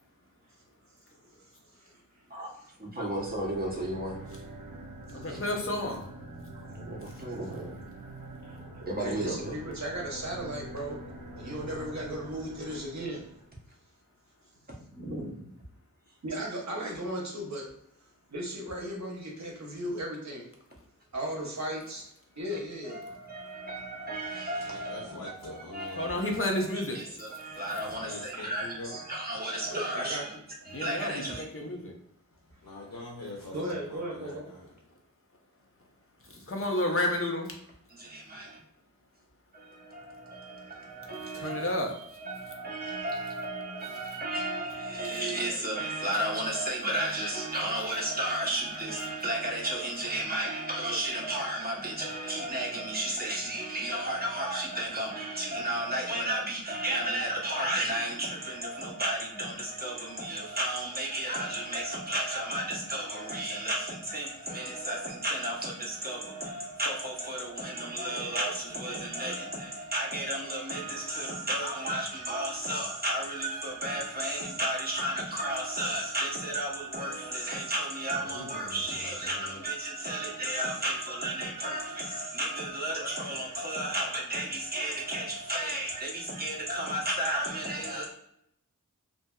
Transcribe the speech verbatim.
We play one song, they're gonna tell you one. Okay, play a song. Everybody hey, listen, people, I got a satellite, bro. You don't never gotta go to movie theaters again. Yeah, I, go, I like going too, but this shit right here, bro, you get pay per view, everything, all the fights. Yeah, yeah, yeah. That's like the. Um, Hold on, he playing this music. It's a lot I want to say. I don't know what it's called. Yeah, I got to make your music. Nah, go ahead. Go ahead. Go ahead. Go ahead. Come on, little ramen noodle. Turn it up. It's a lot I want to say, but I just don't know where to start. Shoot this black out at your engine and my throw shit apart. My bitch keep nagging me. She say she need a heart to heart. She think I'm cheating all night when I be gambling at the park. And I ain't tripping if nobody don't discover me. If I don't make it, I'll just make some plots out my discovery. In less than ten minutes, I sent ten out for discovery. Four for the win, them little losses wasn't nothing. I get them little midgets to the road and watch me boss up. I really feel bad for anybody trying to cross us. They said I was worthless, they told me I wasn't worth shit. And them bitches tell it they are faithful and they perfect. Niggas love to troll on Clubhouse, but they be scared to catch a fade. They be scared to come outside when they look.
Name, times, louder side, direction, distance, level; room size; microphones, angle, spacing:
voice 1, 2.8-4.2 5.3-5.4 6.7-7.8 8.9-9.5 22.8-30.4 30.6-31.5 37.9-38.6 39.5-88.1, right 1 dB, 30° right, 0.9 m, -33 dB
sound 1, 3.1-13.5, right 1 dB, 75° right, 0.6 m, -45 dB
voice 2, 5.1-6.0 26.0-27.0 30.7-31.9 36.3-37.5 41.3-41.9 78.3-78.8, left 1 dB, 40° left, 0.7 m, -31 dB
voice 3, 8.4-8.7 9.0-11.0 11.4-13.3 15.0-15.3 16.2-17.7 18.3-20.5 21.1-22.1 22.4-23.0 28.3-28.5 29.7-30.2 33.5-34.4, right 1 dB, 55° right, 0.9 m, -36 dB
voice 4, 24.6-26.3 27.5-28.9 32.3-34.7, left 2 dB, 90° left, 0.6 m, -44 dB
2.6 x 2.6 x 2.3 m
wide cardioid pair, 55°, 33 cm